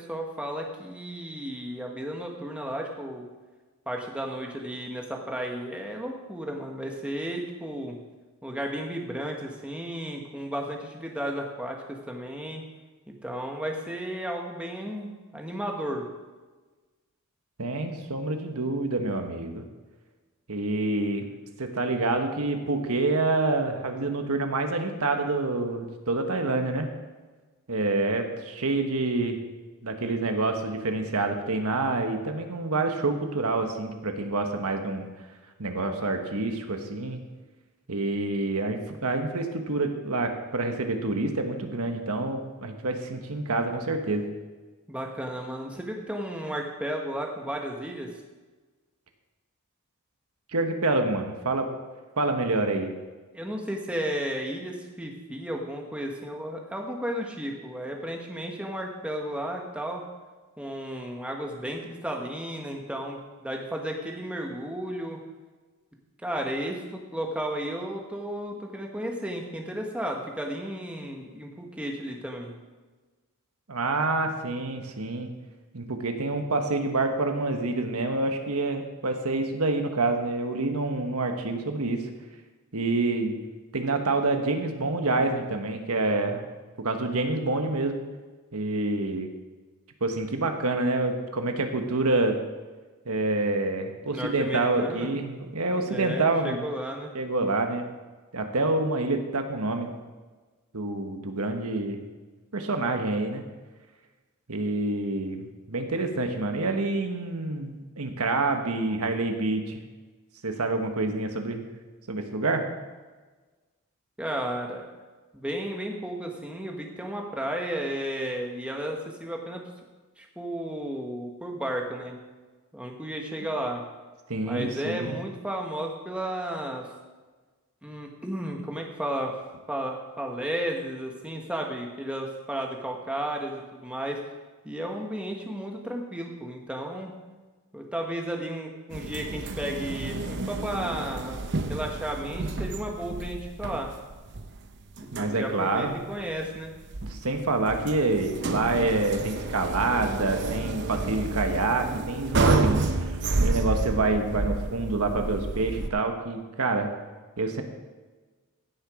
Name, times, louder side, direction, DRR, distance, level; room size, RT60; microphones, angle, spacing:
voice 1, 0.0-3.3 3.9-8.0 8.4-12.6 13.1-16.1 44.9-48.1 53.3-60.0 60.6-65.2 66.2-72.5 94.0-95.1 95.9-97.1 114.2-114.9 115.3-119.6 120.2-122.2 122.7-123.8 124.4-126.9 127.8-129.4 129.7-134.2 134.6-137.1 137.7-141.4 141.7-143.9 145.0-146.7, right 1 dB, 5° right, 0 dB, 1.4 m, -33 dB
voice 2, 17.6-19.6 20.5-21.3 21.6-26.9 27.7-29.4 29.8-35.1 35.6-37.2 37.9-44.3 50.5-51.7 52.2-52.9 73.7-75.3 75.7-82.0 82.7-83.4 83.7-86.4 86.8-88.0 88.5-89.3 90.0-92.4 93.0-96.6 97.1-97.9 98.3-99.9 100.7-102.1 102.5-103.4 104.5-109.8 110.4-111.7 112.1-112.6 124.3-125.2 145.1-145.9 147.1-153.1 153.4-156.9 157.4-157.6, right 2 dB, 85° right, 5 dB, 1.4 m, -27 dB
Big elevator going down, 138.9-155.9, right 3 dB, 55° right, 0.8 m, -30 dB
16.0 x 7.0 x 5.0 m, 1.3 s
head